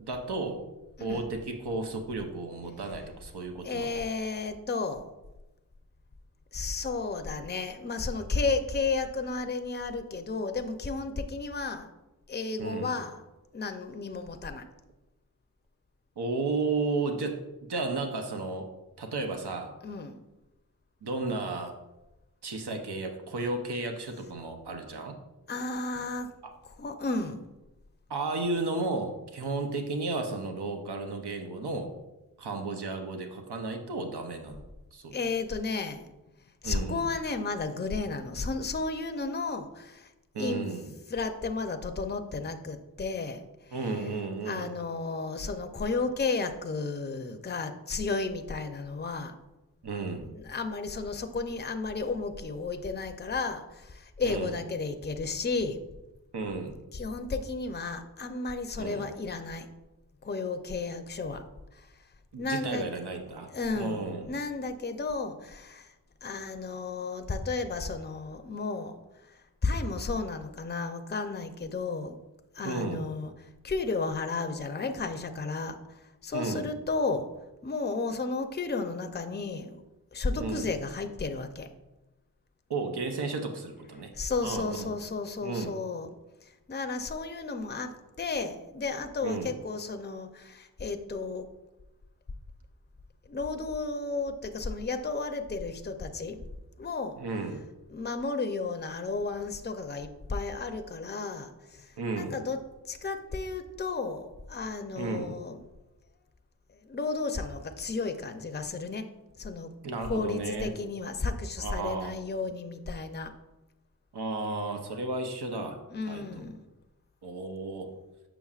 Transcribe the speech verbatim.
だと、うん。法的拘束力を持たないとかそういうことなの？えーっと、そうだね。まあその契、契約のあれにあるけど、でも基本的には英うん。語は何にも持たない。おー、じゃ、じゃあなんかその、例えばさ、うん。どんな小さい契約、雇用契約書とかもあるじゃん。あー、あ、こ、うん。ああいうのも基本的にはそのローカルの言語のカンボジア語で書かないとダメなの？そういうの。えーとね、うそこはん。ね、まだグレーなの。そ、そういうののうインん。フラってまだ整ってなくって、うんうんあうん。のーその雇用契約が強いみたいなのは、うん。あんまりその、そこにあんまり重きを置いてないから、英語だうん。けでいけるし、うん。基本的にはあんまりそれはうん。いらない。雇用契約書は。なんだ、自体がいらないんだ。ううん。ん。なんだけど、あの、例えばその、もう、タイもそうなのかなわかんないけど、あうん。の、給料を払うじゃない会社から。うそうするん。と、もうその給料の中に所得税うん。が入ってるわけ。を源泉所得することね。そうそうそうそうそうん。ううん。そう。だからそういうのもあって、で、あとは結うん。構その、えっと、労働っていうかその雇われてる人たちをうん。守るようなアローワンスとかがいっぱいあるから、うん。なんかどっちかっていうと、あうん。の、労働者の方が強い感じがするね。そのなるほど法律的ね。には搾取されなあいようにみたいな。あ。ああ、それは一緒だ。うタイと。ん。おお。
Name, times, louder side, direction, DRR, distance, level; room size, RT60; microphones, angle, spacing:
voice 1, 0.0-0.6 1.0-3.9 12.6-12.9 16.2-17.4 17.7-18.7 19.0-19.7 21.0-21.7 22.4-25.1 28.1-31.9 32.4-35.2 36.6-37.0 40.3-40.9 43.7-44.8 49.8-50.2 54.2-54.6 56.3-56.7 58.8-59.1 62.3-64.3 72.6-73.0 76.3-76.7 80.3-80.7 82.7-84.1 84.4-84.9 85.4-85.7 89.2-89.5 97.2-97.6 102.0-102.4 104.9-105.4 109.8-110.7 111.6-112.2 114.1-115.8 116.1-116.4 117.2-117.9, right 3 dB, 90° right, 4 dB, 0.8 m, -33 dB
voice 2, 1.0-1.3 3.6-5.1 6.5-11.9 12.3-13.2 13.5-14.7 19.8-20.2 25.5-26.3 26.8-27.4 35.1-36.0 36.6-40.1 40.4-40.7 41.1-43.4 44.4-49.3 50.3-55.8 56.9-59.7 60.2-61.4 61.7-61.9 62.4-62.9 63.5-65.9 66.2-68.9 69.6-72.2 72.6-73.3 73.6-75.8 76.2-77.3 77.6-79.8 80.1-81.7 84.1-86.1 86.7-87.9 88.2-91.5 93.3-96.4 96.8-97.2 97.9-102.6 102.9-105.6 106.8-109.0 109.4-109.7 110.0-113.3 115.9-116.6, left 3 dB, 25° left, 7 dB, 0.5 m, -33 dB
6.9 x 5.9 x 2.4 m, 1.0 s
wide cardioid pair, 50°, 39 cm